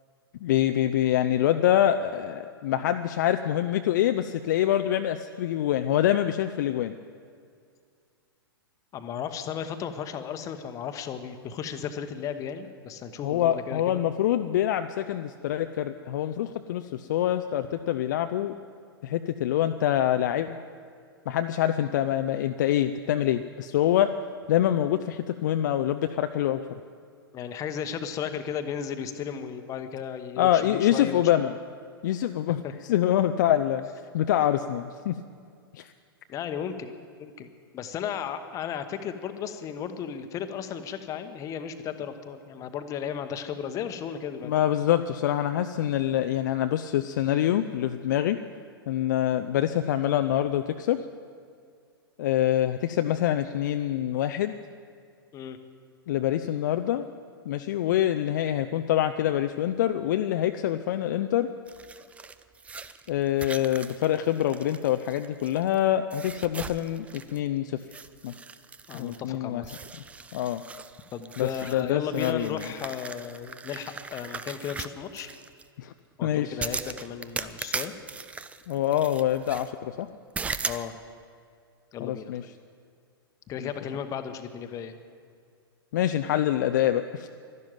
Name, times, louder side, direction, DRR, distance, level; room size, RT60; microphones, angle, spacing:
voice 1, 0.4-7.0 13.2-18.6 19.0-20.6 21.3-24.1 24.5-26.6 30.4-31.5 32.0-33.9 34.1-35.2 35.7-35.9 44.4-48.4 48.9-51.0 52.2-54.5 56.1-57.1 57.5-61.5 63.1-67.8 68.2-68.3 68.9-69.6 70.3-70.6 71.4-72.7 75.8-75.9 76.2-76.6 78.7-80.1 82.0-82.4 83.6-83.7 85.9-87.3, left 11 dB, 50° left, 8 dB, 0.5 m, -25 dB
voice 2, 8.9-14.0 27.3-31.5 32.6-32.7 36.3-44.5 55.3-55.6 68.9-69.7 71.1-75.3 76.2-77.9 80.6-80.9 81.9-82.3 83.5-84.9, left 8 dB, 25° left, 9 dB, 1.0 m, -35 dB
sound 1, 61.7-65.8 66.1-67.5 67.8-69.3 69.6-75.6 76.6-79.7 80.4-80.9, right 5 dB, 10° right, 0.4 m, -39 dB
12.0 x 12.0 x 9.0 m, 2.2 s
figure-of-eight pair, 105°, 13 cm